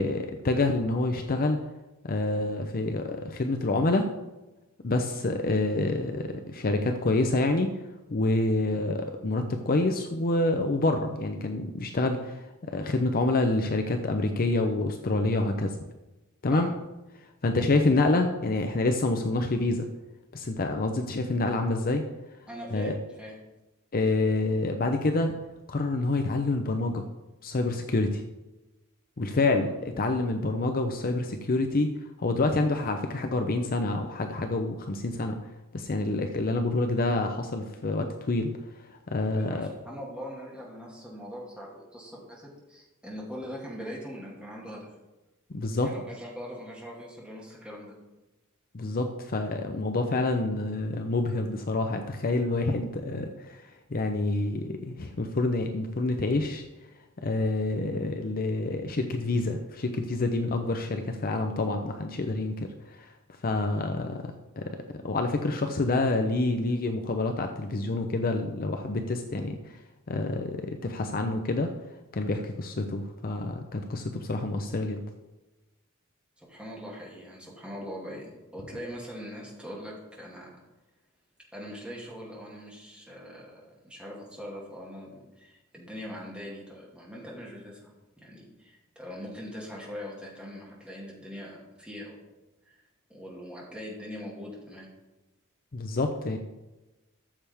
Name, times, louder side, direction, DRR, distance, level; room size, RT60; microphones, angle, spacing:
voice 1, 0.0-1.6 2.0-4.1 4.8-7.7 8.1-15.8 16.4-16.7 17.4-19.9 20.3-22.0 22.7-22.9 23.9-25.3 25.7-27.1 27.4-28.2 29.2-31.9 32.2-35.4 35.7-38.5 38.9-39.7 45.5-45.9 48.7-56.6 57.2-63.1 63.4-64.2 64.6-64.7 65.0-69.8 70.1-71.7 72.1-75.0 95.7-96.4, left 2 dB, 40° left, 5 dB, 0.7 m, -27 dB
voice 2, 22.5-23.3 39.3-44.9 45.8-47.9 76.4-80.5 81.5-92.1 92.6-92.8 93.1-94.9, equal, 5° right, -4 dB, 2.6 m, -42 dB
13.5 x 7.1 x 3.5 m, 1.1 s
head